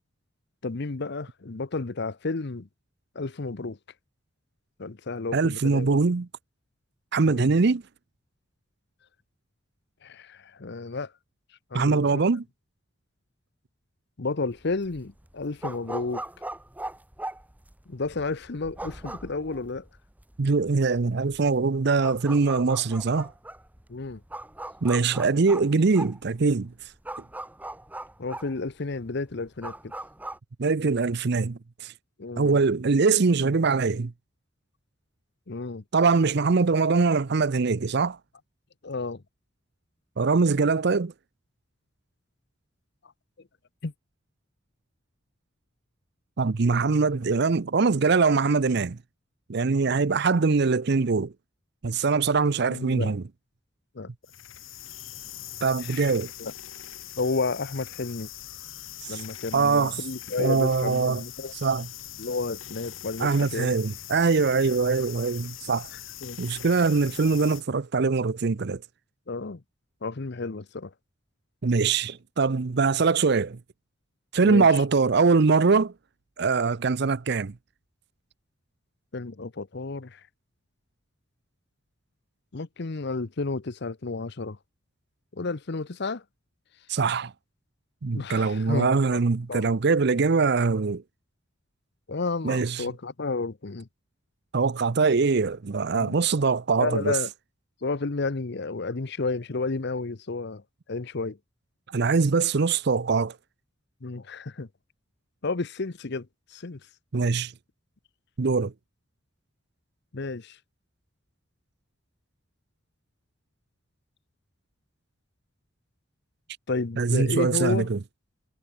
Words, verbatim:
طب مين بقى البطل بتاع فيلم ألف مبروك؟ كان سهل أهو في ألف البداية. مبروك. محمد هنيدي. آه لا، مش محمد محمد هنيدي. رمضان. بطل فيلم ألف مبروك. ده أصلا عارف فيلم ألف مبروك الأول ولا لأ؟ جو- يعني ألف مبروك ده فيلم مصري صح؟ مم. ماشي، قديم جديد أكيد. هو في الألفينات، بداية الألفينات كده. بداية الألفينات. هو مم. ال- الاسم مش غريب عليا. مم. طبعا مش محمد رمضان ولا محمد هنيدي صح؟ اه. رامز جلال طيب؟ طب محمد إمام، رامز جلال أو محمد إمام؟ يعني هيبقى حد من الاتنين دول، بس أنا بصراحة مش عارف مين لا. هو. لا. طب جاوب. لا. هو أحمد حلمي لما كان آخ. كل شوية بيصحى من آه النوم، صح. اللي هو تنام وبعدين يصحى أحمد تاني. حلمي، أيوه أيوه أيوه أيوه صح. مم. المشكلة إن الفيلم ده أنا اتفرجت عليه مرتين تلاتة. اه، هو فيلم حلو الصراحة. ماشي، طب هسألك سؤال. فيلم ماشي. افاتار اول مرة آه كان سنة كام؟ فيلم أفاتار ممكن ألفين وتسعة ألفين وعشرة، ولا ألفين وتسعة. صح. انت لو آه انت لو جايب الإجابة. اه ما ماشي. توقعتها. توقعتها ايه؟ لا، بص لا توقعاتك لا لا، بس. بس هو فيلم يعني قديم شوية، مش اللي هو قديم قوي، بس هو قديم شوية. انا عايز بس نص توقعاتك. مم. هو بالسنس كده، السنس. ماشي، دورك. ماشي. طيب عايزين ايه سؤال سهل هو كده.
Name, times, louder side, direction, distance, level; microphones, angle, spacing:
voice 1, 0.6-2.7 3.1-3.8 4.8-6.0 7.2-7.6 10.0-11.1 11.7-12.2 14.2-16.2 17.9-19.9 23.9-24.2 28.2-29.9 32.2-32.6 35.5-35.8 38.8-39.2 43.8-43.9 52.7-53.1 53.9-54.1 55.8-56.1 56.4-56.5 57.2-58.3 59.1-61.5 62.2-63.8 65.9-66.4 69.3-69.6 70.0-70.9 74.4-74.8 79.1-80.2 82.5-84.6 85.3-86.2 88.1-89.7 92.1-93.9 96.0-96.2 96.8-97.3 97.8-100.6 100.9-101.4 104.0-104.7 105.4-106.8 110.1-110.6 116.7-117.9, left 3 dB, 60° left, 0.8 m, -32 dB
voice 2, 5.3-6.3 7.1-7.8 11.7-12.4 20.4-23.3 24.8-26.7 30.6-31.9 32.4-34.1 35.9-38.2 40.2-41.1 46.4-49.0 49.5-51.3 51.8-53.2 55.6-56.3 59.5-60.0 60.4-61.2 61.6-61.9 63.2-65.9 66.4-68.8 71.6-73.6 74.3-75.9 76.4-77.5 86.9-87.3 88.0-91.0 92.4-92.8 94.5-97.2 101.9-103.3 107.1-107.5 108.4-108.7 117.0-118.0, right 4 dB, 55° right, 0.6 m, -23 dB
sound 1, 14.5-30.4, right 1 dB, 10° right, 1.1 m, -40 dB
sound 2, 54.2-67.6, left 12 dB, 85° left, 2.1 m, -42 dB
head